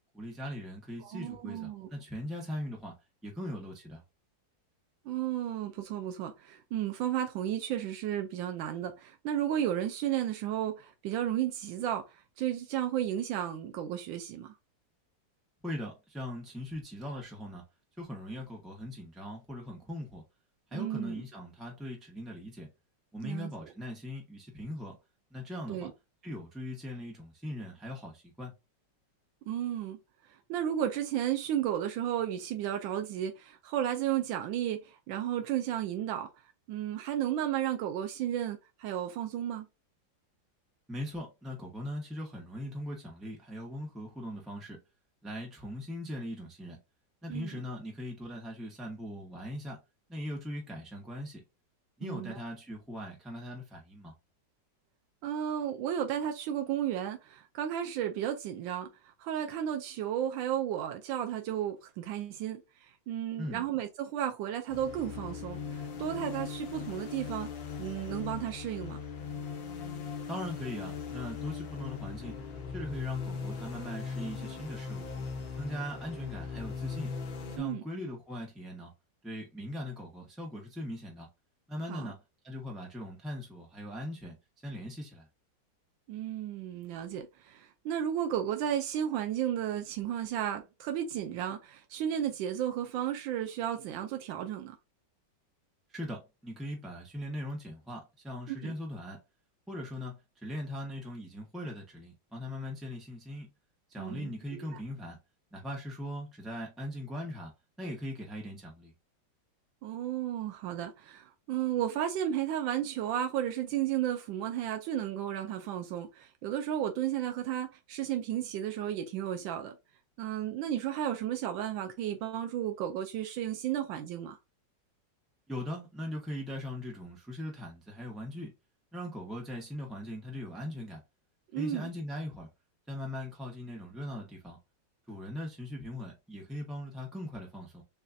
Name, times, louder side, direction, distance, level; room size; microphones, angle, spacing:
voice 1, 0.1-2.9 3.2-4.0 15.6-17.6 18.0-20.2 20.7-22.7 23.1-25.0 25.3-25.9 26.2-28.5 40.9-44.8 45.2-46.8 47.2-49.8 50.1-51.4 52.0-54.1 63.4-63.6 70.3-72.4 72.7-75.1 75.6-77.2 77.6-78.9 79.2-81.3 81.7-82.2 82.4-84.3 84.6-85.3 95.9-99.2 99.7-103.5 103.9-105.2 105.5-107.5 107.8-108.9 125.5-128.5 128.9-131.0 131.6-132.5 132.9-134.6 135.1-137.8, left 1 dB, ahead, 0.5 m, -40 dB
voice 2, 1.0-1.9 5.0-14.5 20.7-21.2 23.2-23.5 25.7-25.9 29.5-30.0 30.2-36.3 36.7-39.7 47.3-47.5 52.0-52.4 55.2-67.5 67.8-69.0 77.6-77.8 81.9-82.1 86.1-94.8 98.5-98.7 104.0-104.7 109.8-119.8 120.2-124.4 131.5-131.9, right 10 dB, 85° right, 1.3 m, -33 dB
sound 1, 64.7-77.6, left 5 dB, 85° left, 1.7 m, -39 dB
6.4 x 2.3 x 2.6 m
omnidirectional pair, 2.0 m